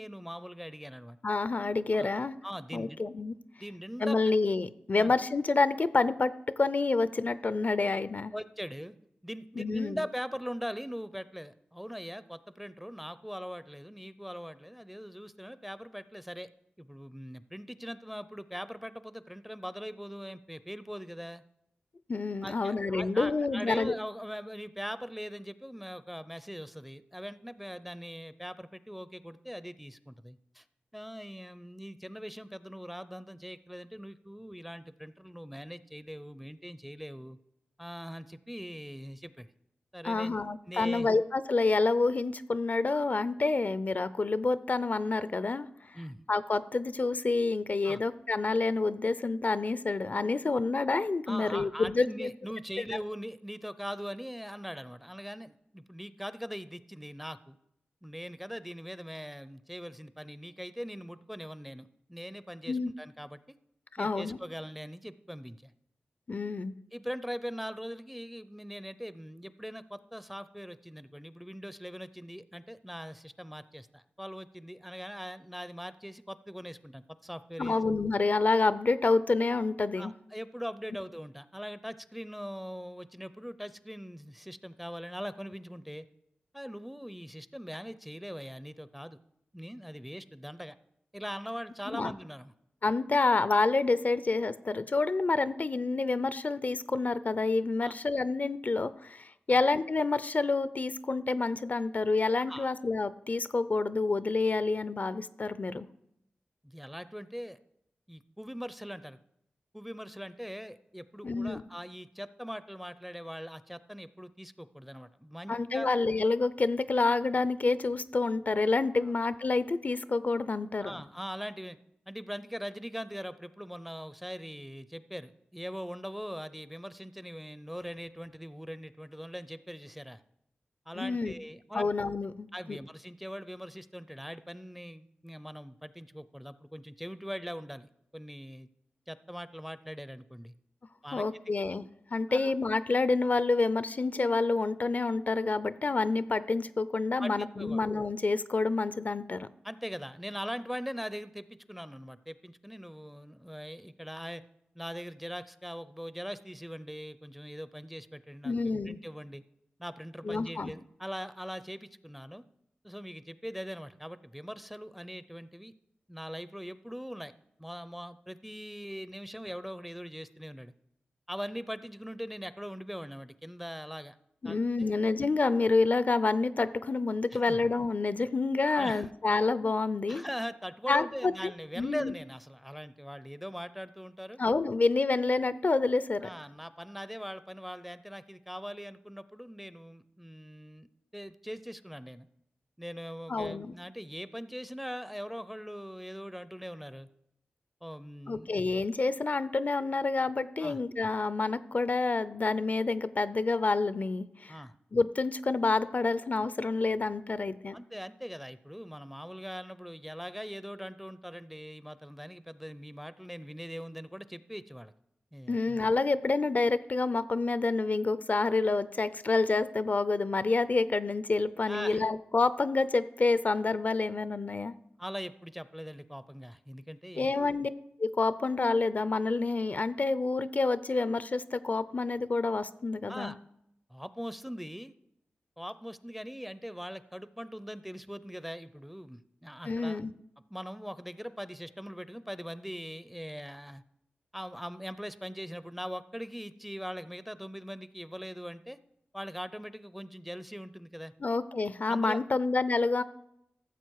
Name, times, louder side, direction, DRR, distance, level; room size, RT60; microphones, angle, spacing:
voice 1, 0.0-1.2 1.9-2.1 2.4-3.0 3.6-4.2 4.9-5.1 8.3-9.0 9.2-16.5 16.8-21.4 22.4-30.6 30.9-37.4 37.8-39.5 39.9-40.4 40.7-41.1 45.9-46.2 47.8-48.0 51.3-57.6 58.0-63.6 64.0-65.7 66.9-77.8 80.0-86.0 86.5-89.2 89.5-90.8 91.1-92.5 97.8-97.9 99.5-99.6 102.5-102.7 106.6-107.6 108.1-109.2 109.7-115.9 119.0-119.1 120.8-121.8 122.1-130.2 130.9-131.8 132.5-138.7 139.1-140.5 141.0-141.2 141.5-141.9 142.3-142.5 147.2-147.8 149.6-154.4 154.8-159.4 159.8-162.4 162.8-165.7 166.1-167.3 167.6-170.7 171.3-174.2 174.4-175.0 177.3-177.6 178.7-179.1 180.1-184.4 186.2-190.9 191.1-192.3 192.8-197.1 197.8-198.5 200.6-200.8 204.5-204.7 207.7-214.9 215.3-215.6 221.7-222.1 225.0-227.4 233.1-233.4 233.9-234.9 235.6-240.0 240.5-243.8 244.3-248.8 249.1-251.1 251.9-252.2, equal, 5° right, 14 dB, 0.5 m, -41 dB
voice 2, 1.2-2.4 2.7-3.3 4.0-8.3 9.6-10.0 22.1-23.9 40.0-45.7 46.3-52.3 62.7-62.9 64.0-64.4 66.3-66.7 77.6-80.1 91.9-92.1 92.8-105.9 111.2-111.6 115.5-121.0 130.9-131.3 131.7-132.8 141.1-141.9 142.1-149.5 158.4-159.0 160.2-160.7 174.4-180.2 180.9-181.5 181.8-182.1 184.4-186.3 193.3-193.7 198.3-204.5 204.9-207.8 215.5-224.7 227.2-227.7 228.0-233.3 239.7-240.1 251.2-253.0, left 3 dB, 50° left, 15 dB, 0.4 m, -28 dB
14.0 x 7.3 x 4.7 m, 0.79 s
cardioid pair, 55°, 4 cm